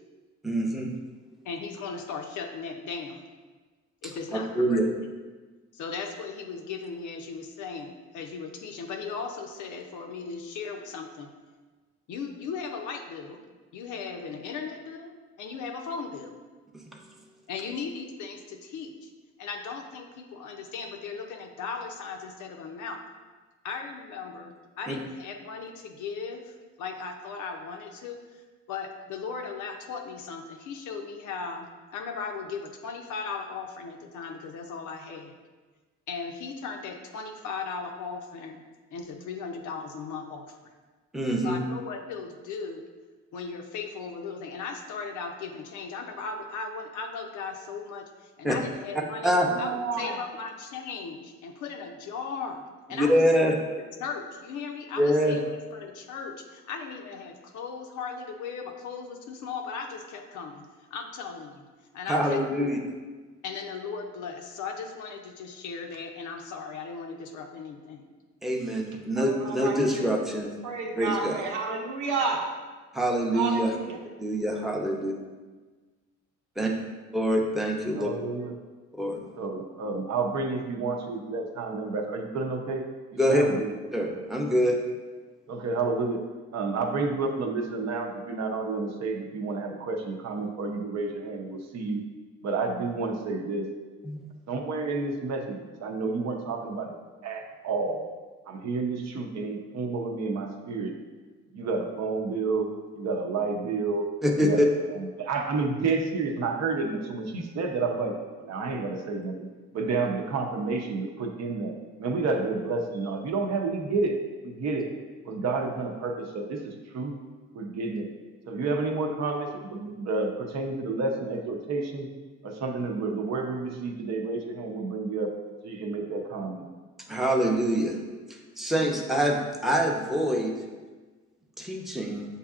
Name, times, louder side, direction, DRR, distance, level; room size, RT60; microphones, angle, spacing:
voice 1, 0.4-0.9 4.6-4.9 24.9-25.0 41.1-41.6 48.4-48.5 49.2-49.5 52.9-53.5 55.0-55.4 62.1-62.8 68.4-70.5 71.0-71.4 72.9-73.7 74.2-75.1 76.6-76.7 77.1-78.1 79.0-79.2 83.2-83.4 83.9-84.8 94.1-94.2 104.2-104.7 127.1-128.0 128.6-130.5 131.6-132.3, equal, ahead, 0 dB, 0.6 m, -25 dB
voice 2, 1.4-3.2 4.0-4.8 5.7-11.3 12.1-13.4 13.7-16.3 17.5-19.1 19.4-23.0 23.6-28.2 28.7-35.3 36.1-38.6 38.9-40.5 41.4-42.8 43.3-60.6 60.9-61.6 61.9-62.9 63.4-68.0, left 5 dB, 80° left, 4 dB, 0.6 m, -37 dB
voice 3, 49.4-50.2 69.2-70.1 70.6-72.5 73.3-74.0, right 4 dB, 85° right, -1 dB, 0.9 m, -31 dB
voice 4, 77.9-78.6 79.4-83.8 85.5-86.2 86.5-92.0 92.4-93.7 94.5-96.9 97.2-98.0 98.5-100.9 101.5-102.7 102.9-104.1 104.4-109.5 109.7-114.2 114.4-114.9 115.2-117.1 117.5-118.1 118.5-122.1 122.4-125.3 125.6-126.6, right 3 dB, 60° right, 2 dB, 0.7 m, -30 dB
7.3 x 2.7 x 2.4 m, 1.3 s
cardioid pair, 90°, 30 cm